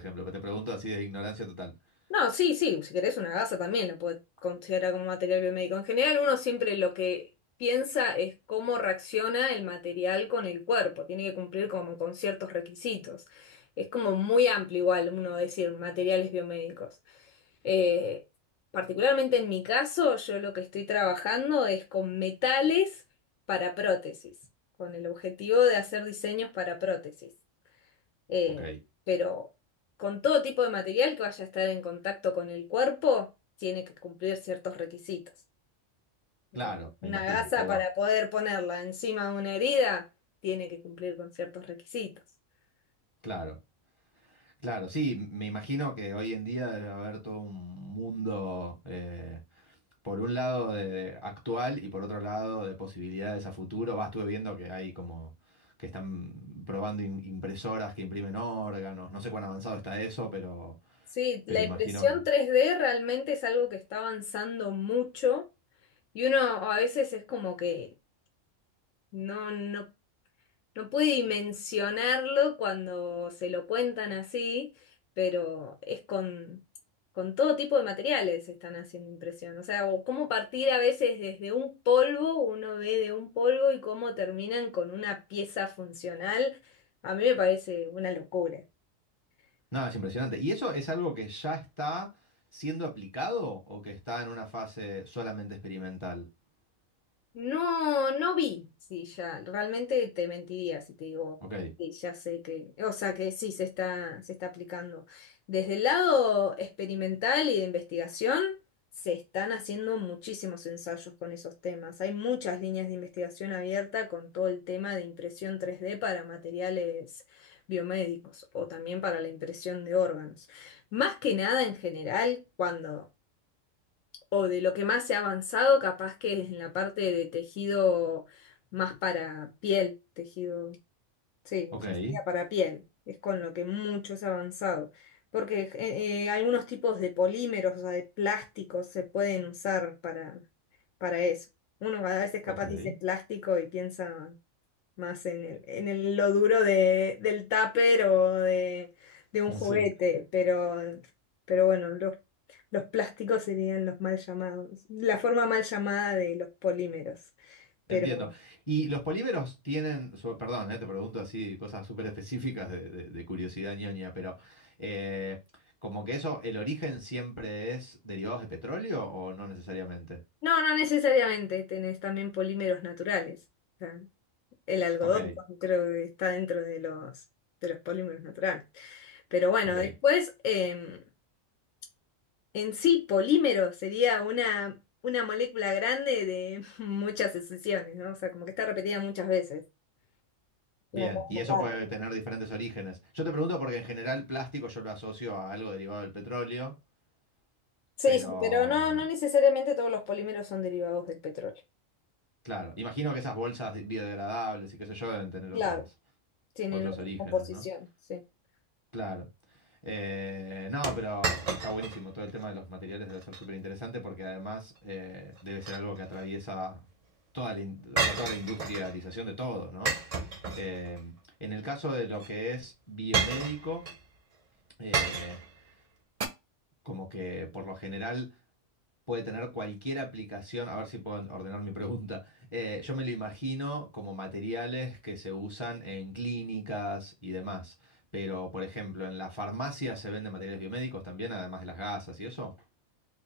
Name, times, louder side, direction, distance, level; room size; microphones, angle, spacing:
voice 1, 0.0-1.7 28.6-28.8 36.5-37.8 43.2-43.6 44.3-49.7 50.0-55.3 55.8-60.7 61.5-62.2 89.7-92.1 92.5-96.2 101.4-101.7 131.7-132.2 142.5-143.0 149.5-149.8 157.9-165.4 165.8-170.2 175.0-175.3 179.7-179.9 190.9-196.7 198.1-199.0 202.4-205.8 206.7-207.6 208.9-209.3 209.8-216.8 217.3-220.3 220.5-221.1 221.4-223.8 224.8-225.4 226.8-228.3 229.1-242.5, equal, 30° left, 0.7 m, -35 dB
voice 2, 2.1-7.2 7.6-16.9 17.6-18.2 18.7-23.0 23.5-24.2 24.8-27.3 28.3-28.6 29.1-29.5 30.0-33.3 33.6-35.2 37.0-40.1 40.4-42.1 61.1-65.4 66.1-67.9 69.1-69.9 70.8-74.7 75.2-76.6 77.2-86.6 87.0-88.6 97.3-98.6 98.9-101.4 101.8-108.5 109.0-117.1 117.4-123.0 124.3-130.8 131.5-131.8 132.1-132.8 133.1-140.4 141.0-141.4 141.8-144.3 145.0-151.0 151.5-152.1 152.5-157.1 157.4-157.6 157.9-158.3 170.4-173.4 173.8-174.1 174.7-175.2 175.6-177.1 177.6-181.0 182.5-184.8 185.0-189.6 190.9-191.7 198.0-201.5 205.5-205.8 206.6-207.0 207.3-208.2, left 7 dB, 80° left, 1.0 m, -29 dB
sound 1, 210.8-212.0 212.4-212.5 213.1-213.4 215.4-216.2 218.0-218.9 219.8-221.0 222.1-222.3 223.1-224.0 224.9-225.5 226.2-226.3, right 4 dB, 45° right, 0.5 m, -32 dB
3.2 x 2.5 x 4.0 m
omnidirectional pair, 1.3 m